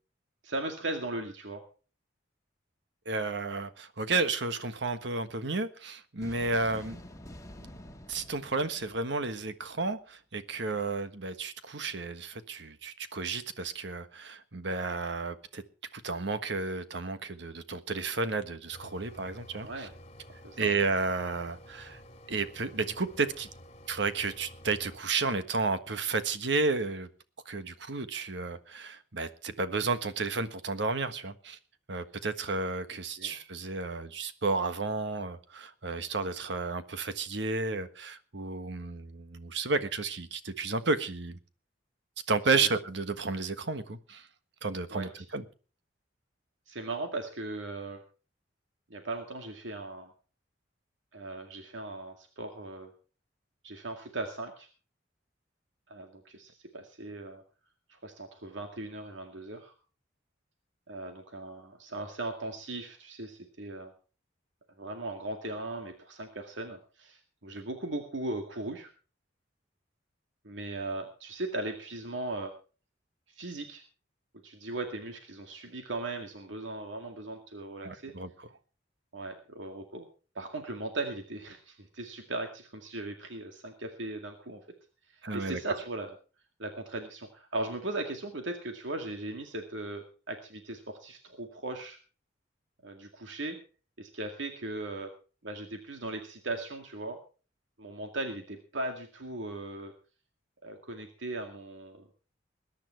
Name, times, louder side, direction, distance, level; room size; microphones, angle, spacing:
voice 1, 0.4-1.6 19.6-19.9 20.4-20.8 33.2-33.4 42.6-42.7 44.9-45.1 46.7-48.0 48.9-50.1 51.1-52.9 53.6-54.7 55.9-57.4 57.9-59.7 60.9-63.9 64.8-68.9 70.4-72.6 73.3-73.8 74.4-78.2 79.1-80.1 80.3-84.6 85.1-86.1 86.6-92.0 92.8-93.6 94.0-95.1 95.4-97.2 97.8-99.9 100.6-102.1, right 2 dB, 90° right, 2.2 m, -38 dB
voice 2, 3.0-7.0 7.6-7.7 8.1-15.6 15.9-19.9 20.6-22.0 22.3-23.5 23.9-27.1 27.4-31.6 31.9-41.4 42.3-44.3 44.6-45.4 77.8-78.5 85.2-85.6, right 3 dB, 70° right, 1.4 m, -32 dB
sound 1, 6.2-9.7, left 1 dB, 15° left, 1.5 m, -48 dB
Mechanisms, 18.7-25.0, equal, 35° left, 1.9 m, -51 dB
21.0 x 10.5 x 4.5 m
head